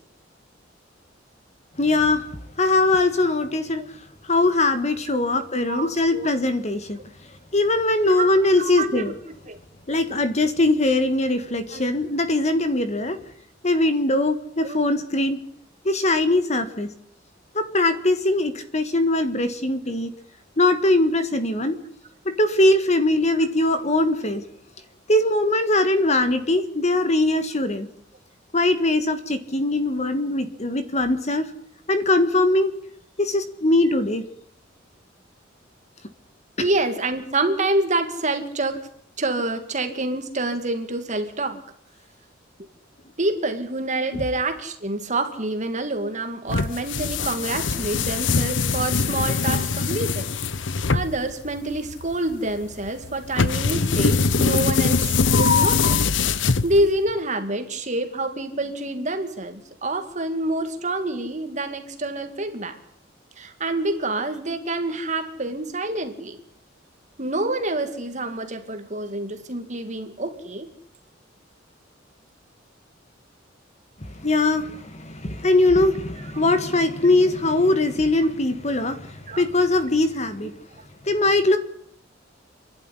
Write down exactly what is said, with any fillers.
Yeah, I have also noticed how habits show up around self presentation, even when no one else is there. Like adjusting hair in a reflection that isn't a mirror, a window, a phone screen, a shiny surface. Or practicing expression while brushing teeth, not to impress anyone, but to feel familiar with your own face. These moments aren't vanity, they are reassurance. Quiet ways of checking in one with, with oneself and confirming this is me today. Yes, and sometimes that self check ins turns into self talk. People who narrate their actions softly when alone um, or mentally congratulate themselves for small tasks completed. Others mentally scold themselves for tiny mistakes no one else would notice. These inner habits shape how people treat themselves, often more strongly than external feedback. And because they can happen silently, no one ever sees how much effort goes into simply being okay. Yeah, and you know what strikes me is how resilient people are because of these habits. They might look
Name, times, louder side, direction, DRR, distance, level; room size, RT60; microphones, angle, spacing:
voice 1, 1.8-2.2 2.6-3.8 4.2-7.0 7.5-9.1 9.9-13.2 13.6-15.4 15.8-16.9 17.5-20.1 20.6-21.8 22.2-24.4 25.1-27.9 28.5-31.5 31.9-32.7 33.2-34.2 74.1-80.5 81.0-81.6, left 2 dB, 35° left, 9 dB, 1.6 m, -21 dB
voice 2, 5.7-6.3 8.0-8.3 8.6-9.1 9.5-9.6 11.7-11.8 14.6-14.8 36.6-38.8 39.2-41.6 43.2-50.3 50.9-56.0 56.4-62.8 63.4-66.4 67.2-70.7 79.3-79.5 80.4-80.5, right 2 dB, 40° right, 7 dB, 2.4 m, -27 dB
sound 1, 46.5-57.1, left 4 dB, 75° left, 0.8 m, -22 dB
28.0 x 11.5 x 9.8 m, 0.68 s
head